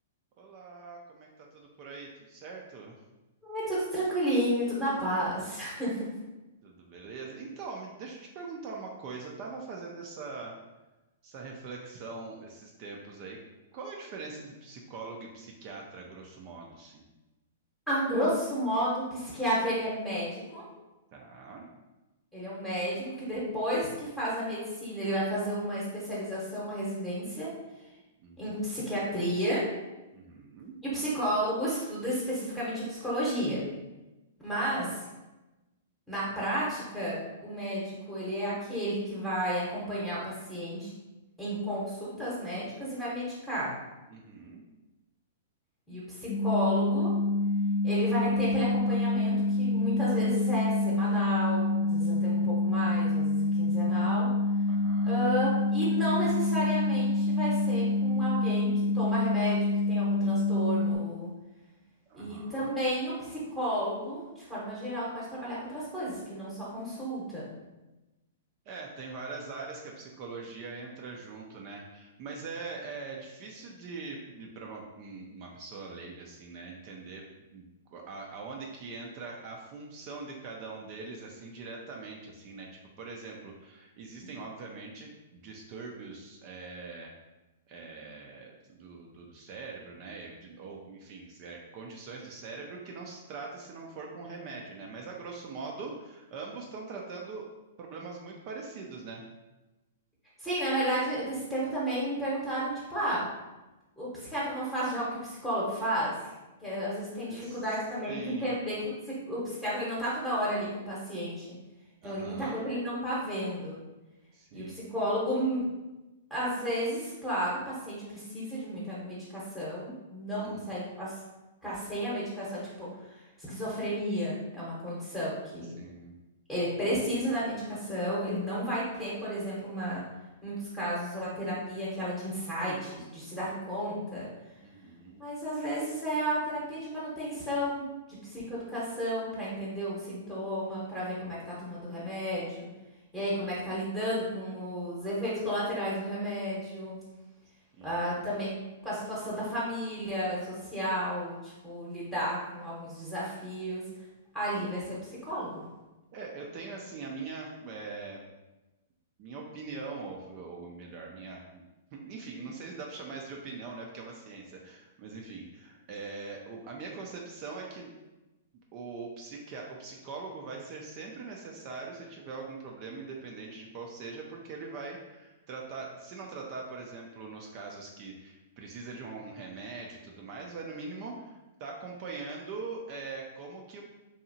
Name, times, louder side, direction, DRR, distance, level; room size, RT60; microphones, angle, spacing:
voice 1, 0.4-2.9 6.6-10.6 11.2-13.4 13.7-17.1 21.1-21.7 28.2-28.7 30.1-30.7 34.6-35.0 44.1-44.6 54.7-55.3 62.1-62.7 68.7-77.2 77.5-77.6 77.9-87.1 87.7-97.5 97.8-99.2 107.3-107.6 108.1-108.5 112.0-112.6 114.3-114.8 120.3-120.8 125.8-126.1 134.6-135.2 141.2-141.4 147.8-148.0 156.1-158.3 159.2-161.6 161.9-167.9 168.7-183.8, right 4 dB, 40° right, 0 dB, 0.4 m, -42 dB
voice 2, 3.4-6.1 17.9-20.6 22.3-27.5 28.4-29.7 30.8-33.6 34.4-35.0 36.1-40.9 41.4-43.7 45.9-47.1 47.8-54.3 55.0-61.3 62.1-67.5 84.2-84.3 100.4-103.3 104.0-106.3 106.6-111.5 112.0-113.8 114.5-115.6 116.3-121.1 121.6-123.2 123.5-125.7 126.5-130.0 130.4-134.3 135.2-137.9 138.2-142.7 143.1-147.0 147.8-148.6 148.8-153.8 154.3-155.0 155.3-155.6, equal, 5° left, -9 dB, 0.9 m, -32 dB
sound 1, 46.3-61.0, left 2 dB, 60° left, 0.5 m, -27 dB
2.8 x 2.3 x 2.6 m, 1.1 s
hypercardioid pair, 125°, 0 cm